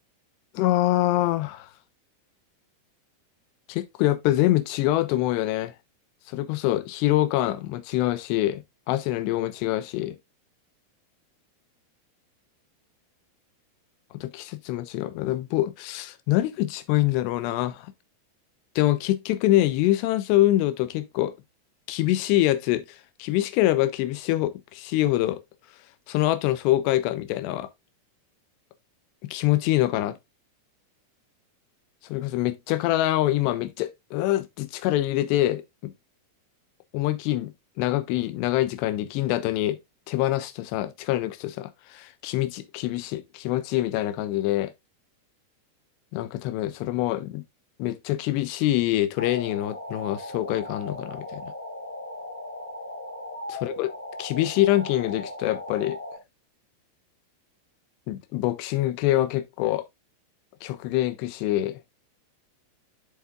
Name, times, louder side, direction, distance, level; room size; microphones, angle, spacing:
voice 1, 0.5-1.7 3.7-5.7 6.3-10.2 14.1-17.9 18.7-21.3 21.9-25.4 26.1-27.7 29.2-30.1 32.1-35.9 36.9-37.5 37.8-39.8 40.1-44.7 46.1-47.4 47.8-51.5 53.5-53.9 54.2-56.0 58.1-59.8 60.6-61.8, left 15 dB, 45° left, 0.8 m, -25 dB
sound 1, 49.2-56.2, left 2 dB, 70° left, 2.3 m, -38 dB
8.1 x 6.6 x 2.4 m
figure-of-eight pair, 90°, 0 cm